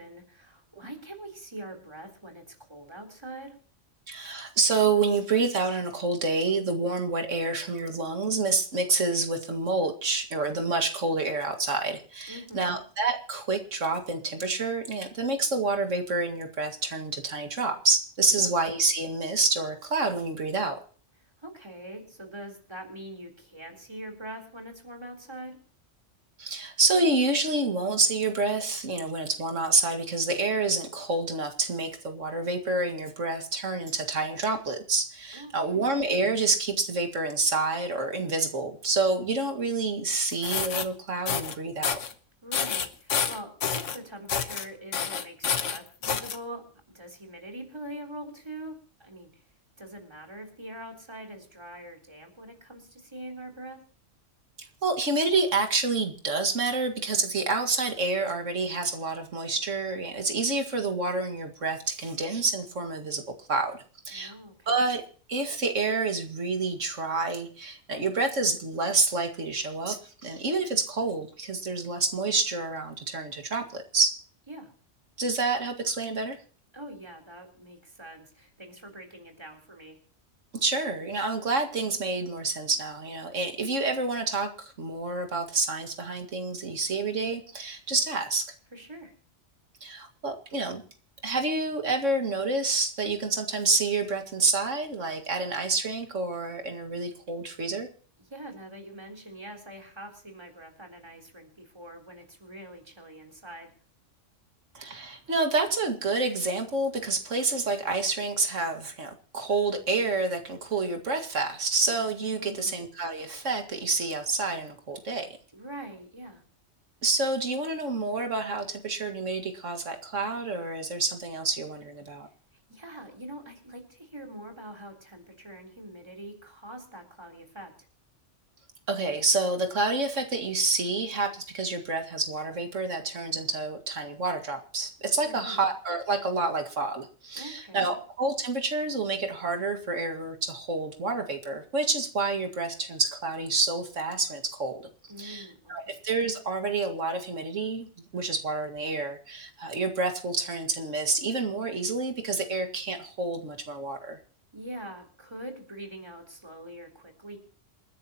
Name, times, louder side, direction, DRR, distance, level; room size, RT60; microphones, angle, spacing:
voice 1, 0.0-3.6 12.3-12.8 18.3-18.5 21.4-25.6 35.3-36.0 42.4-46.7 46.9-49.4 49.8-53.8 64.1-64.8 74.5-74.7 76.7-80.0 88.7-89.1 98.2-103.7 112.4-112.8 115.5-116.4 122.5-127.8 135.2-135.6 137.3-138.0 145.1-146.0 154.5-157.4, right 1 dB, 20° right, 1 dB, 3.5 m, -43 dB
voice 2, 4.1-20.8 26.4-42.0 54.8-64.3 64.7-65.0 65.3-74.2 75.2-76.4 80.5-88.5 89.8-90.8 91.2-97.9 104.7-115.4 117.0-122.3 128.9-144.8 145.2-147.9 148.1-154.2, right 3 dB, 90° right, 5 dB, 2.3 m, -28 dB
sound 1, 40.3-40.8 41.3-41.5 41.8-42.1 42.5-44.0 44.3-44.6 44.9-46.4, left 7 dB, 85° left, 1.4 m, -28 dB
27.5 x 10.5 x 2.9 m, 0.42 s
omnidirectional pair, 1.2 m